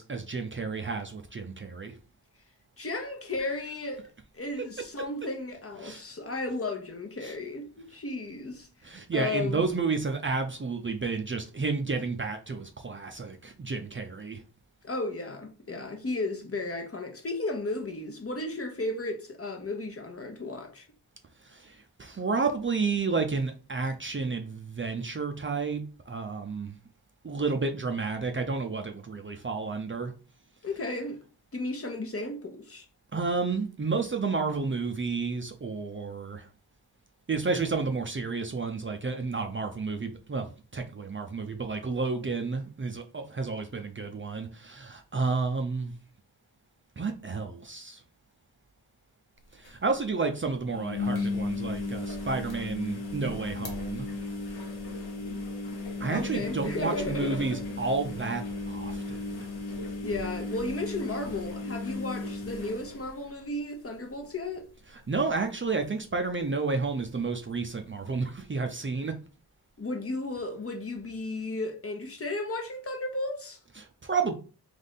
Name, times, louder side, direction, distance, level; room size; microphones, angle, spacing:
voice 1, 0.0-2.0 3.4-3.5 5.8-6.0 7.2-7.3 8.8-14.4 21.4-26.8 27.2-30.1 33.1-36.5 37.3-45.9 47.0-48.0 49.5-54.1 56.0-59.5 65.1-69.1 73.8-74.3, right 4 dB, 30° right, 0.6 m, -31 dB
voice 2, 2.8-4.1 4.3-9.6 14.8-20.9 30.6-31.2 31.5-32.9 56.0-57.6 60.0-64.7 69.8-73.6, left 2 dB, 35° left, 0.9 m, -34 dB
sound 1, 49.4-49.5 49.7-49.8 50.7-63.8 64.1-64.6 64.8-64.9 66.8-66.9, left 3 dB, 70° left, 1.1 m, -35 dB
3.6 x 3.2 x 4.0 m
wide cardioid pair, 100°, 40 cm